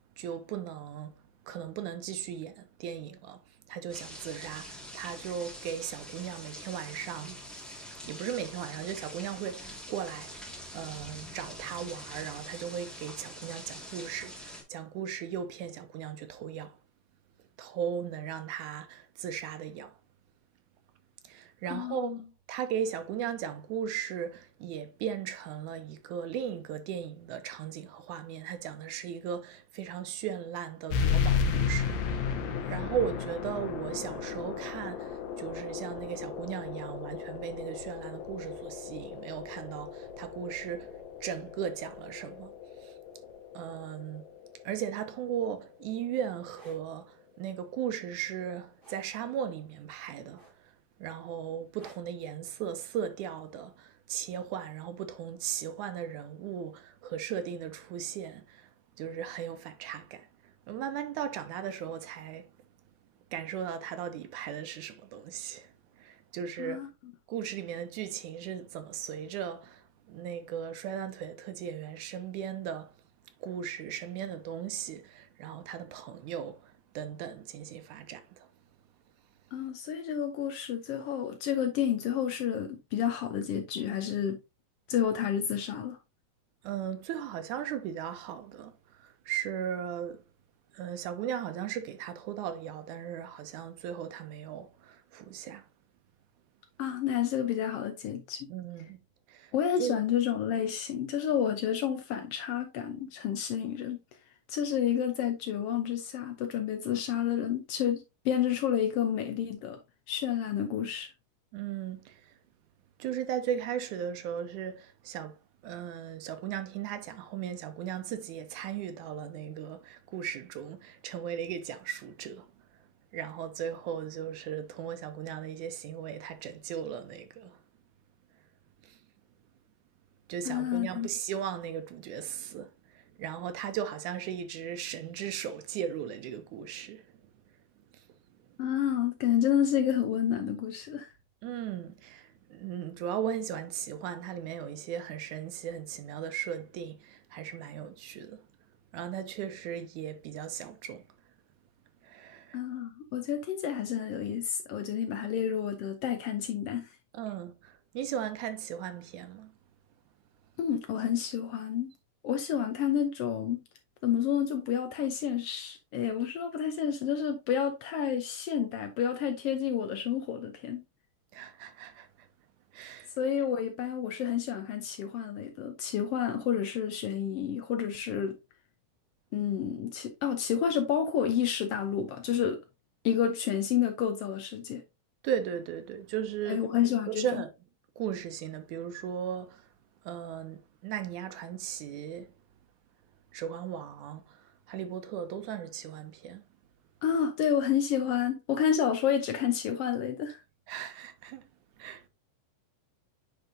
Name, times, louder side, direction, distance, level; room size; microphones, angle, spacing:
voice 1, 0.2-1.1 1.4-7.7 8.1-10.5 10.7-16.8 17.6-20.0 21.2-22.2 22.5-32.4 32.7-40.9 41.2-43.0 43.5-44.3 44.6-50.7 51.0-58.7 59.0-62.5 63.3-66.9 67.3-73.0 73.4-78.5 86.6-90.2 90.7-95.7 98.5-99.0 99.3-99.5 99.8-100.0 111.5-112.3 113.0-122.5 123.1-127.6 128.8-129.0 130.3-137.3 137.9-138.1 138.5-138.6 141.4-148.4 148.9-151.0 152.0-152.6 157.1-159.5 171.3-172.3 172.7-173.1 185.2-186.6 187.1-187.5 188.0-189.7 190.0-192.3 193.3-196.4 200.7-201.5 201.8-202.1, right 9 dB, 75° right, 2.2 m, -37 dB
sound 1, 3.9-14.6, equal, ahead, 1.3 m, -45 dB
voice 2, 21.7-22.2 66.6-66.9 79.5-84.4 84.9-86.0 96.8-98.5 99.5-104.0 104.5-109.8 110.1-111.1 130.4-131.1 138.6-141.1 152.5-156.9 160.6-161.9 162.2-163.6 164.0-170.8 173.2-178.3 179.3-182.6 183.0-184.8 186.5-187.4 197.0-200.4, left 9 dB, 85° left, 1.3 m, -30 dB
sound 2, 30.9-46.0, left 6 dB, 70° left, 1.8 m, -34 dB
Scratching upholstery, 46.6-46.8 48.8-49.1 50.4-50.8 51.8-52.1 53.5-53.7, right 2 dB, 15° right, 3.3 m, -53 dB
9.4 x 4.5 x 2.7 m
omnidirectional pair, 3.7 m